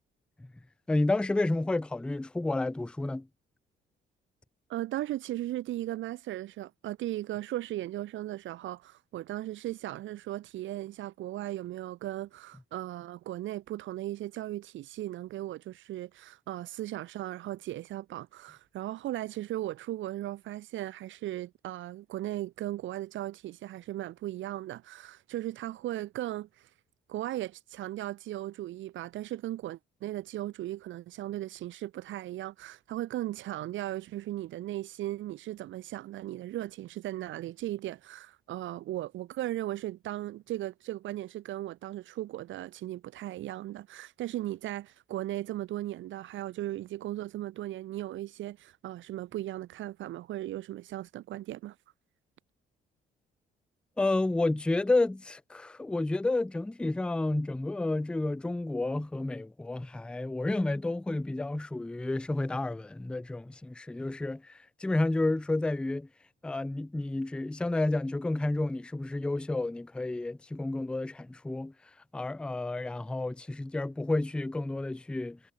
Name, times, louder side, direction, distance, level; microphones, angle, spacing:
voice 1, 0.9-3.3 54.0-66.1 66.4-71.7 72.1-75.4, left 2 dB, 5° left, 0.4 m, -30 dB
voice 2, 4.7-26.7 27.1-51.8, right 14 dB, 75° right, 0.7 m, -37 dB
cardioid pair, 90°, 20 cm